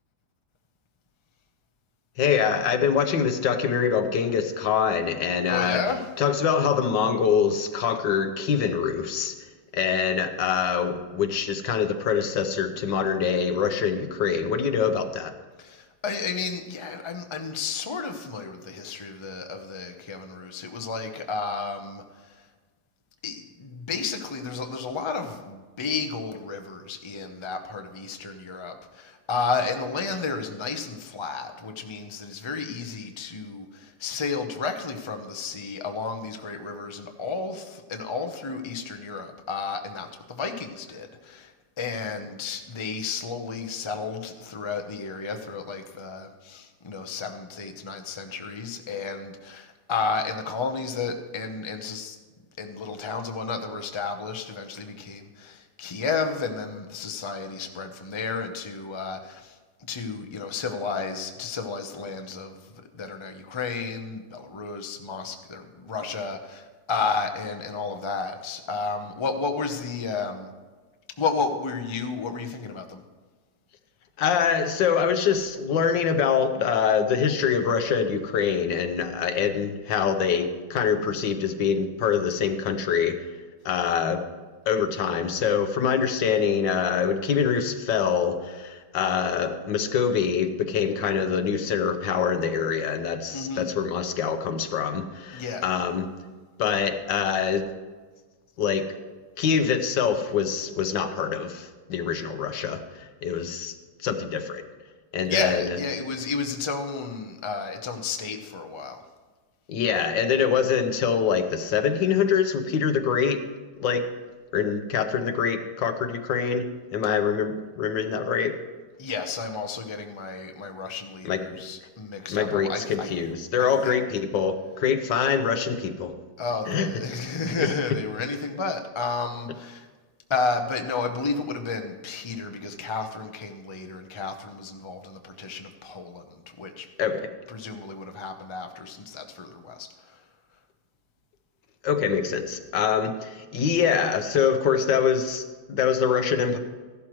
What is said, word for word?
Hey, uh, I've been watching this documentary about Genghis Khan, and Oh uh, yeah? talks about how the Mongols conquered Kievan Rus, and uh, which is kind of the predecessor to modern day Russia and Ukraine. What do you know about that? I, I mean, yeah, I'm I'm sort of familiar with the history of the of the Kievan Rus. It was like um, it- basically there's a, there's a lot of big old rivers in that part of Eastern Europe, uh, and the land there is nice and flat, which means that it's very easy to sail directly from the sea along these great rivers and all th- and all through Eastern Europe, uh, and that's what the Vikings did. And they slowly settled throughout the area throughout like the you know seventh, eighth, ninth centuries, and uh, and the colonies that and and s- and little towns and whatnot that were established eventually became Kiev, and then the society spread from there into uh, to you know civilize to civilize the lands of that are now Ukraine, Belarus, Moscow, Russia, uh, and and all of that. Um, what what was the um, what what were you what were you thinking about them? Uh, so I was just learning about uh, the history of Russia and Ukraine, and uh, and how they kind of perceived as being part of the same country uh, over time. So from my understanding, uh, when Kievan Rus fell, uh, Muscovy became kind of the new center of power in the area, and that's that's where Moscow comes from. Yeah. Um, but uh, like Kiev itself was was not part of the original Russia. It was something different. And Yeah, yeah, then it was it was its own uh, its own state for a while. yeah, and then it wasn't until like the seventeen hundreds when Peter the Great, like, and Catherine the Great conquered Ukraine. Am I remem remembering that right? Yes, I'm also getting my my Russian My leaders mixed my up. I, brain's I, confused. They're I all think great people, great fine Russian people. oh they, they were anything but. Um, uh, but no, I believe it would have been Peter because Catherine came later, and Catherine was involved in the partition of Poland, which Okay. presumably would have happened after, since that's further west. Okay, makes sense. Um, yeah, so of course that was that was the Russian Empire.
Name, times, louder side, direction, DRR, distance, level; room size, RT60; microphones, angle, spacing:
voice 1, 2.2-5.9 6.2-9.4 9.7-15.3 74.2-83.2 83.6-84.2 84.7-96.1 96.6-97.6 98.6-98.8 99.4-103.7 104.0-104.6 105.1-105.8 109.7-113.4 113.8-114.0 114.5-116.6 116.9-118.5 121.2-121.6 122.3-126.1 126.7-126.9 127.6-127.7 137.0-137.3 141.8-146.6, left 7 dB, 80° left, 7 dB, 1.5 m, -24 dB
voice 2, 5.5-6.0 15.6-22.3 23.2-41.5 41.8-52.2 52.6-70.5 71.2-73.0 93.3-93.7 95.3-95.7 105.3-109.0 119.0-123.1 123.8-124.0 126.4-129.9 130.3-136.9 137.5-140.2, left 4 dB, 50° left, 5 dB, 0.3 m, -32 dB
14.5 x 12.0 x 3.1 m, 1.4 s
omnidirectional pair, 2.0 m